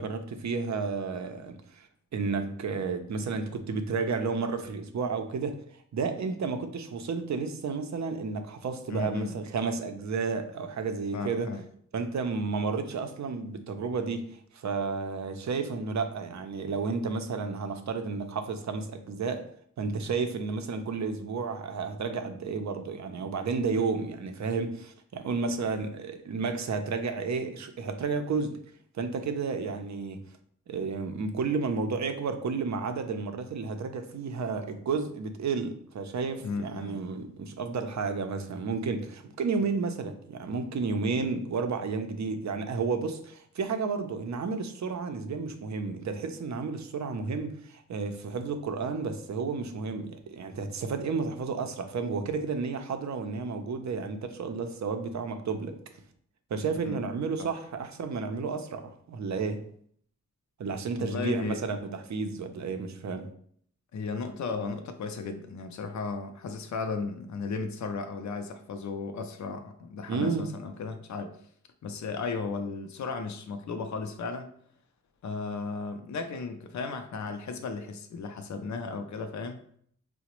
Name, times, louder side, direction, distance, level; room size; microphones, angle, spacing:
voice 1, 0.0-1.9 2.1-11.6 11.9-19.5 19.8-28.6 29.0-30.2 30.7-55.8 56.5-59.7 60.6-63.3 70.1-70.5, right 4 dB, 65° right, 0.5 m, -32 dB
voice 2, 8.9-9.3 11.1-11.6 36.4-37.0 56.9-57.5 61.0-61.6 63.9-71.3 71.8-74.5 75.2-79.6, left 4 dB, 70° left, 0.5 m, -35 dB
4.7 x 2.1 x 2.9 m
wide cardioid pair, 90°, 30 cm